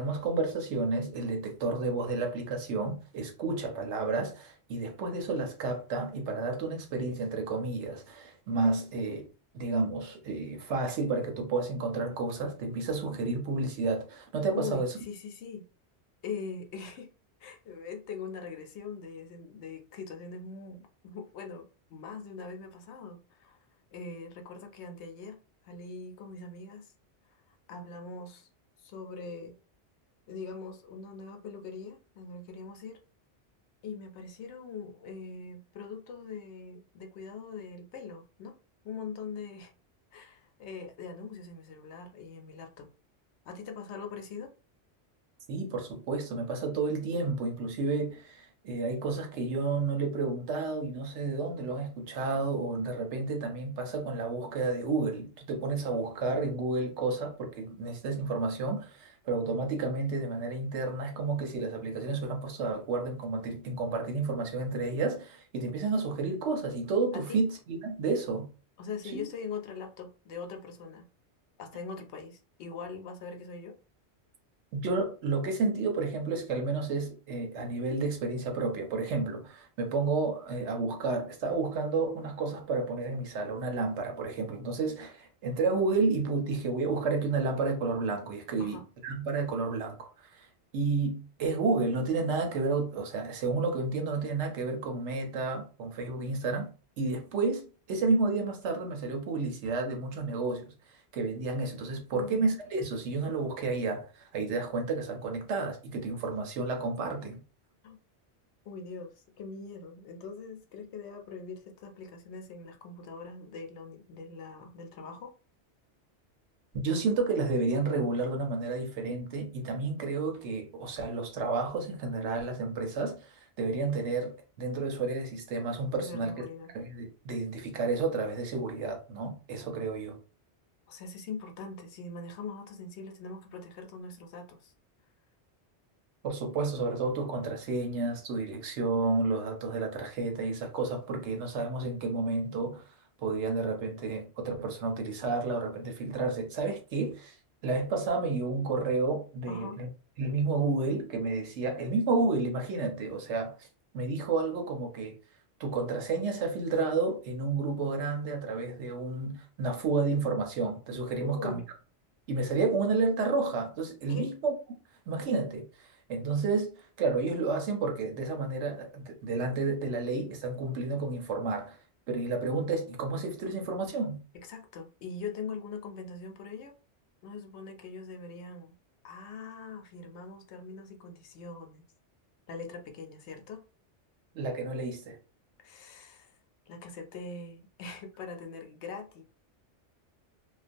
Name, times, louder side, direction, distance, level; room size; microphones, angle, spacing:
voice 1, 0.0-9.3 9.5-15.0 45.5-68.5 69.1-69.2 74.7-90.5 90.7-96.7 97.0-107.4 116.7-126.3 126.7-130.2 136.2-147.4 147.6-149.9 150.2-153.7 153.9-155.1 155.6-161.6 162.3-164.5 165.1-166.7 167.0-171.8 172.1-174.2 184.3-185.2, right 3 dB, 80° right, 1.0 m, -31 dB
voice 2, 14.5-15.6 16.2-17.1 17.4-23.6 23.9-26.9 27.7-28.5 28.8-29.6 30.3-33.0 33.8-38.6 38.8-39.7 40.1-42.9 43.5-44.5 67.1-67.4 68.8-71.1 71.6-73.8 88.6-88.8 102.1-102.5 107.8-108.0 108.7-115.3 126.0-126.7 130.9-134.7 149.5-149.8 161.2-161.6 164.1-164.3 174.3-176.7 177.2-178.8 179.0-181.8 182.5-183.6 185.6-186.3 186.7-189.2, left 4 dB, 75° left, 0.8 m, -42 dB
2.4 x 2.2 x 2.5 m
omnidirectional pair, 1.2 m